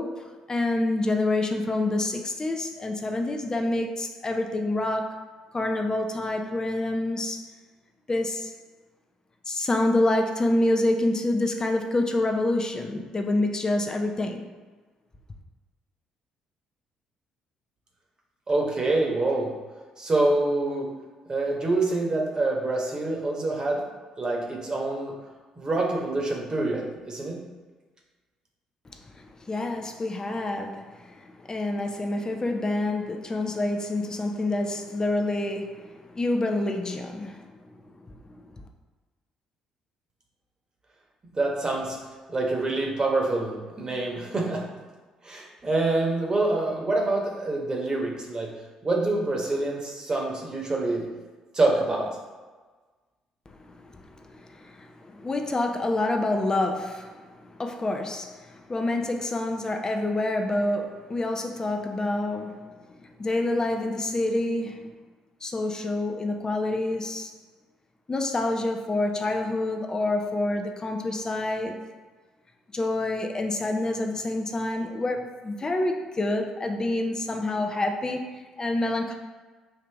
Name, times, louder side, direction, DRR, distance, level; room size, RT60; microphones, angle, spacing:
voice 1, 0.0-5.2 5.5-7.5 8.1-8.5 9.5-14.5 28.9-37.7 37.9-38.6 53.5-64.9 65.4-67.3 68.1-71.8 72.7-79.1, left 2 dB, 25° left, 4 dB, 0.6 m, -27 dB
voice 2, 18.5-19.5 20.0-20.9 21.3-23.8 24.2-25.1 25.6-27.4 41.3-42.0 42.3-44.6 45.2-48.5 48.8-51.1 51.5-52.1, right 2 dB, 30° right, -1 dB, 1.1 m, -26 dB
4.8 x 2.8 x 3.4 m, 1.3 s
hypercardioid pair, 50°, 2 cm